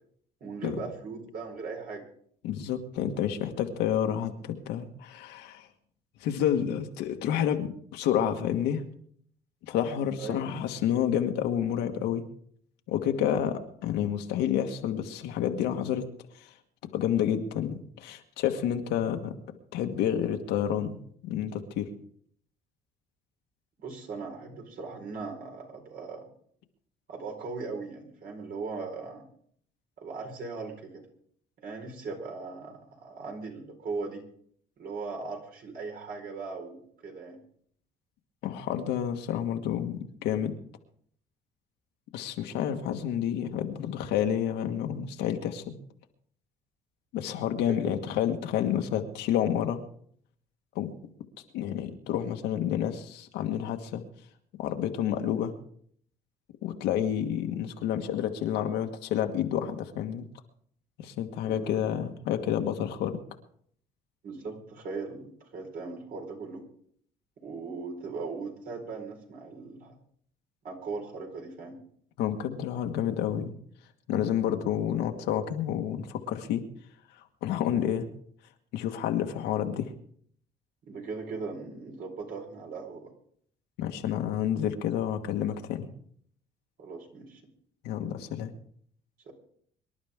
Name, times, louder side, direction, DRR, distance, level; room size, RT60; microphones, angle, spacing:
voice 1, 0.4-2.0 10.2-10.7 23.8-26.3 27.1-29.2 30.0-31.1 31.6-34.2 34.8-37.4 47.7-48.0 61.4-61.8 64.2-66.6 67.4-69.9 70.6-71.8 80.8-83.1 86.8-87.4 89.3-89.4, right 4 dB, 60° right, 3 dB, 4.5 m, -39 dB
voice 2, 2.4-5.7 6.2-8.8 9.6-12.3 12.9-16.1 16.4-16.5 16.9-19.4 19.7-21.0 21.2-21.9 38.4-40.6 42.1-45.8 47.1-49.8 50.7-50.9 51.5-54.0 54.6-55.5 56.6-60.2 61.0-63.2 72.2-73.5 74.1-76.6 77.4-78.1 78.7-79.9 83.8-85.9 87.8-88.5, left 10 dB, 90° left, 4 dB, 1.6 m, -29 dB
25.0 x 11.5 x 3.7 m, 0.62 s
cardioid pair, 110°, 17 cm